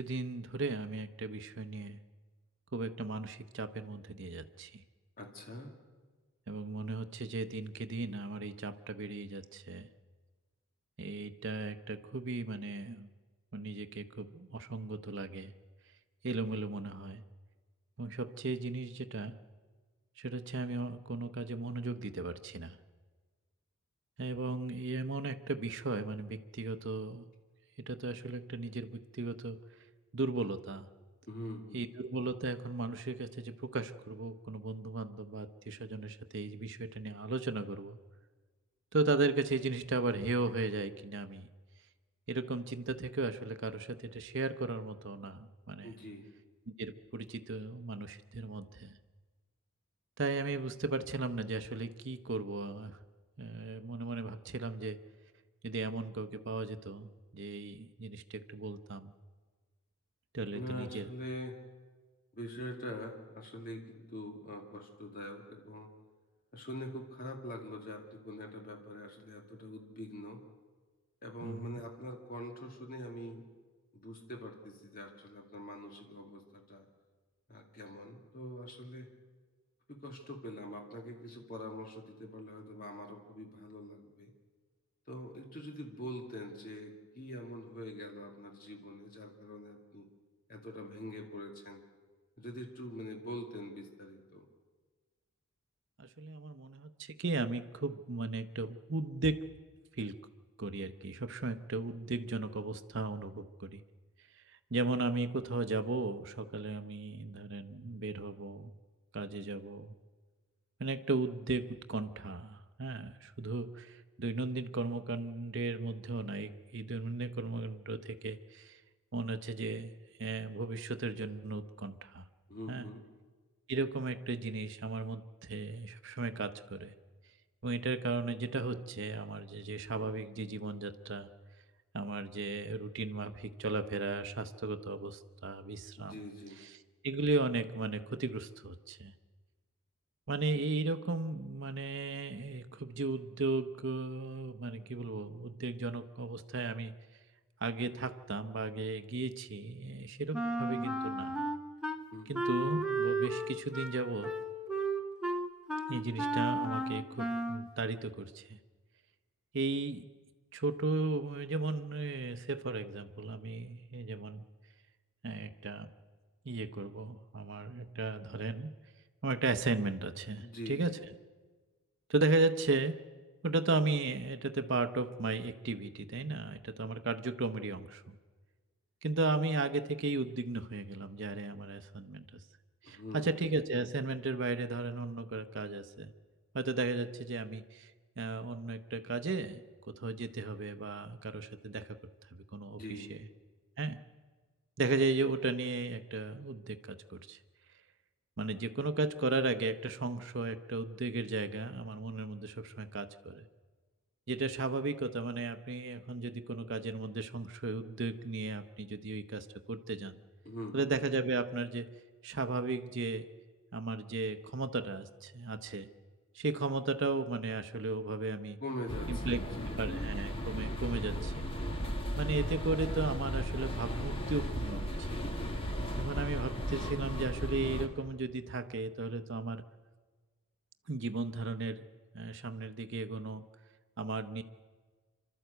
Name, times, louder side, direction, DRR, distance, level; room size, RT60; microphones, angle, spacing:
voice 1, 0.0-2.0 2.7-4.8 6.5-9.9 11.0-13.1 13.5-15.5 16.2-17.2 18.0-19.4 20.2-22.8 24.2-27.2 27.9-29.6 30.1-30.9 31.7-38.0 38.9-41.5 42.3-45.9 46.8-49.0 50.2-53.0 53.4-55.0 55.6-59.1 60.3-61.1 71.4-71.8 96.0-99.4 100.0-100.2 100.6-103.8 104.7-108.7 109.1-109.9 110.8-118.8 119.1-119.9 120.2-122.2 122.7-122.9 123.7-126.9 127.6-131.3 131.9-136.2 136.6-136.7 137.0-139.1 140.3-146.9 147.6-151.4 152.3-154.3 155.9-158.6 159.5-160.0 160.5-164.4 165.2-165.9 166.4-168.7 169.2-171.0 172.1-173.0 173.4-178.2 179.0-182.3 182.8-186.1 186.5-187.9 188.2-189.6 189.9-192.0 192.3-193.2 193.8-194.0 194.8-197.4 198.4-203.5 204.3-210.2 210.7-212.0 212.2-213.3 213.7-215.9 216.3-218.6 219.1-219.4 219.8-221.5 222.2-225.2 226.0-229.6 230.9-231.9 232.1-233.5 234.0-234.4, right 3 dB, 55° right, 10 dB, 0.8 m, -35 dB
voice 2, 5.2-5.7 31.3-31.8 45.8-46.3 60.5-61.6 62.3-65.9 66.5-70.4 71.2-73.4 73.9-76.9 77.5-79.1 79.9-84.3 85.1-90.1 90.5-91.8 92.4-94.5 122.5-123.0 136.0-136.6 152.1-152.3 170.4-171.0 182.8-183.3 192.7-193.1 210.4-210.8 218.6-219.8, equal, 40° left, 3 dB, 2.3 m, -44 dB
Wind instrument woodwind instrument, 150.3-152.0 152.3-157.7, right 2 dB, 5° right, 0.9 m, -34 dB
sound 1, 218.9-227.9, equal, 25° left, 1.3 m, -36 dB
27.5 x 12.5 x 8.1 m, 1.4 s
head